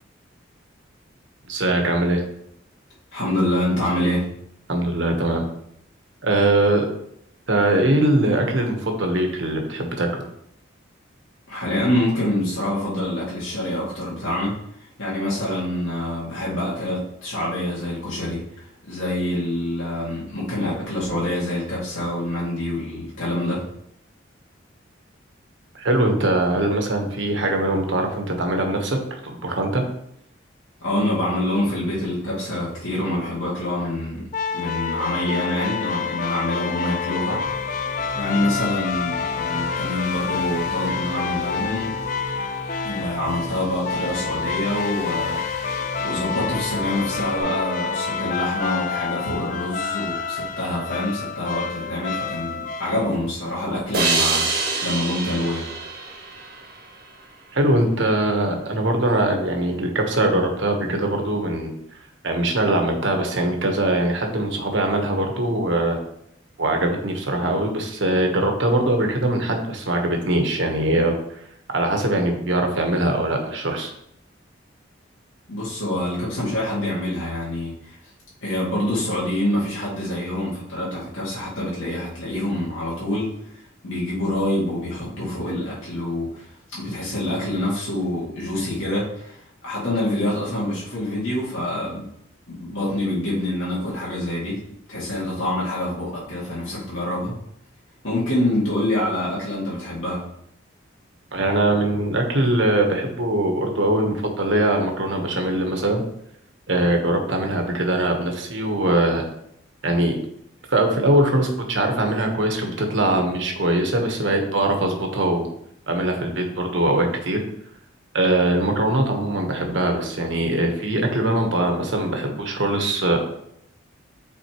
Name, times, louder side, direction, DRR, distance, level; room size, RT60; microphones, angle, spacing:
voice 1, 1.5-2.2 4.7-5.5 6.2-6.9 7.5-10.2 25.7-29.8 57.5-61.7 62.2-66.0 66.6-71.4 71.7-73.9 101.3-106.0 106.7-109.2 109.8-110.2 110.7-115.5 115.9-117.4 118.1-123.2, right 1 dB, 70° right, 3 dB, 1.1 m, -22 dB
voice 2, 3.1-4.2 11.5-18.4 18.9-23.6 30.8-34.2 34.5-37.4 38.1-41.9 42.8-55.7 75.5-77.9 78.4-83.3 83.8-92.1 92.5-94.6 94.9-97.4 98.0-100.2, left 1 dB, 75° left, -7 dB, 2.1 m, -26 dB
sound 1, 34.3-53.2, left 6 dB, 40° left, 0.3 m, -28 dB
sound 2, 37.4-47.4, right 1 dB, 15° left, 2.4 m, -37 dB
sound 3, 53.9-57.2, right 3 dB, 50° right, 1.2 m, -25 dB
8.4 x 4.2 x 3.0 m, 0.74 s
head